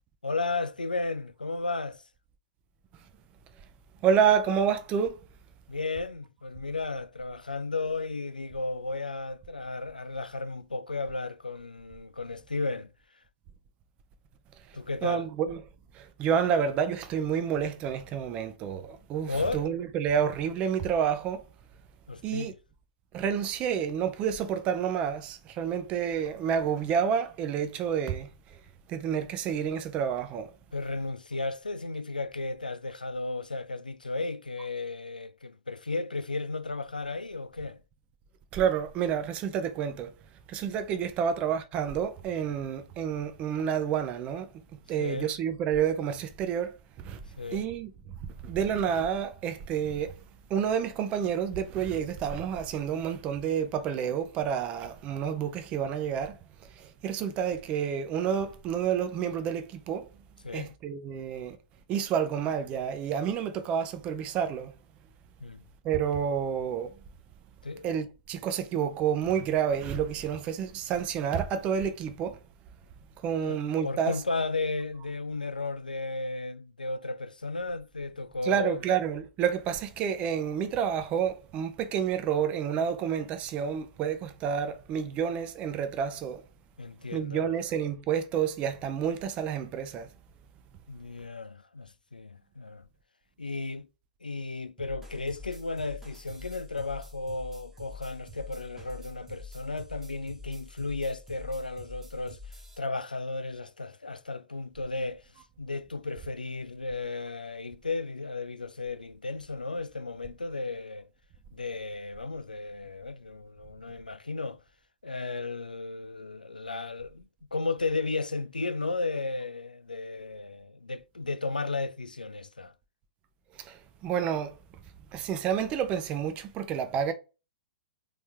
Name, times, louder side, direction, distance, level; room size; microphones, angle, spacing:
voice 1, 0.2-2.0 5.7-13.2 14.7-15.3 19.3-19.7 22.1-22.5 30.7-37.8 45.0-45.3 47.4-47.6 60.4-60.7 65.4-65.6 67.6-67.9 73.4-78.8 86.8-87.5 90.9-92.9 93.4-93.9 94.2-105.3 105.6-111.1 111.5-114.6 115.0-122.7, left 3 dB, 80° left, 0.4 m, -34 dB
voice 2, 4.0-5.2 15.0-15.7 15.9-21.4 22.2-22.5 23.1-28.3 28.9-30.5 38.5-40.1 40.5-47.2 47.5-47.9 48.4-50.1 50.5-60.1 60.5-61.6 61.9-64.7 65.8-66.9 67.8-72.4 73.2-74.2 78.4-86.4 87.1-90.1 123.5-124.6 125.1-127.1, right 8 dB, 25° right, 0.7 m, -29 dB
sound 1, 94.8-102.8, left 2 dB, 10° right, 1.2 m, -46 dB
4.1 x 3.4 x 3.4 m
figure-of-eight pair, 110°, 5 cm